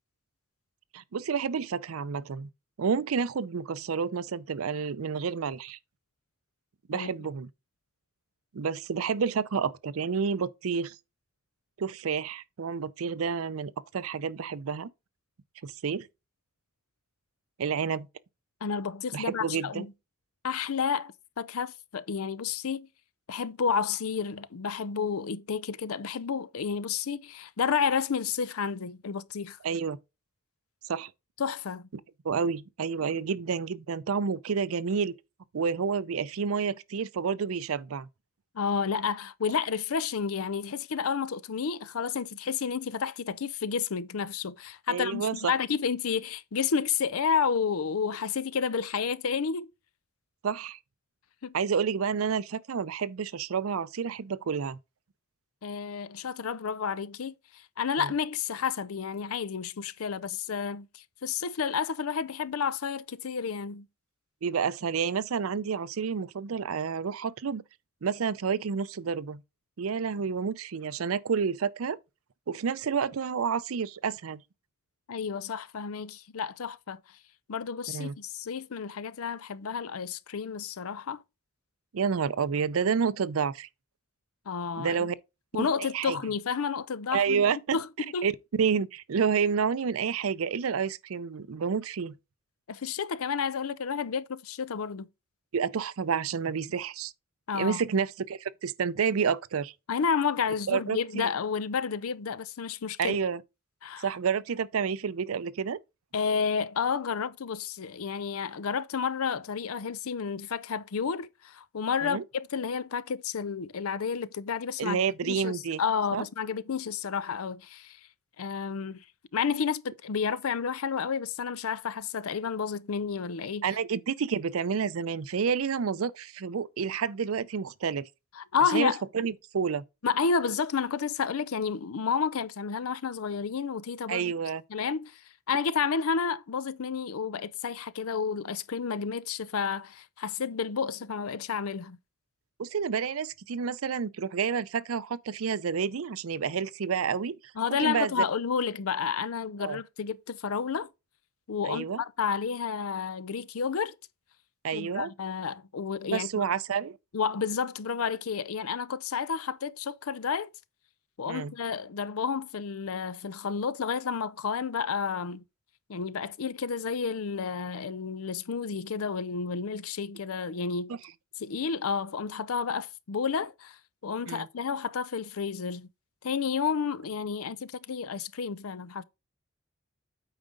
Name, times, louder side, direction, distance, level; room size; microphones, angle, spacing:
voice 1, 0.9-2.5 2.8-5.8 6.9-7.5 8.5-11.0 11.8-14.9 15.6-16.1 17.6-18.1 19.1-19.8 29.6-30.0 30.8-31.1 32.2-35.1 35.5-38.1 44.9-45.5 50.4-50.8 51.5-54.8 58.0-58.1 64.4-67.6 68.0-69.4 69.8-72.0 72.5-74.4 77.9-78.1 81.9-83.7 84.7-85.1 85.6-85.7 85.9-86.2 87.1-87.8 88.2-88.3 88.6-92.1 95.5-97.1 97.5-99.7 100.7-101.3 103.0-103.4 104.0-105.8 112.0-112.2 114.8-115.8 116.1-116.2 123.6-128.1 128.7-129.8 134.1-134.6 142.6-147.4 147.7-148.2 149.6-149.8 151.6-152.0 154.6-155.1 156.1-157.0 161.3-161.5 174.3-174.5, right 6 dB, 85° right, 0.5 m, -29 dB
voice 2, 18.6-19.9 20.4-22.9 23.3-29.6 31.4-31.8 38.5-49.7 51.4-51.5 55.6-57.3 57.8-63.9 75.1-77.0 77.5-81.2 84.5-85.1 85.5-87.4 87.7-87.9 88.1-88.3 92.7-95.1 97.5-97.8 99.9-103.2 103.8-104.1 106.1-115.0 115.3-118.0 118.4-119.0 119.3-123.6 128.4-129.0 130.0-134.3 134.7-135.2 135.5-142.0 147.6-150.9 151.5-154.0 154.7-156.4 157.1-160.5 161.2-165.4 165.9-170.9 171.4-173.8 174.0-175.9 176.2-179.0, left 6 dB, 90° left, 0.5 m, -31 dB
8.9 x 4.9 x 3.8 m
head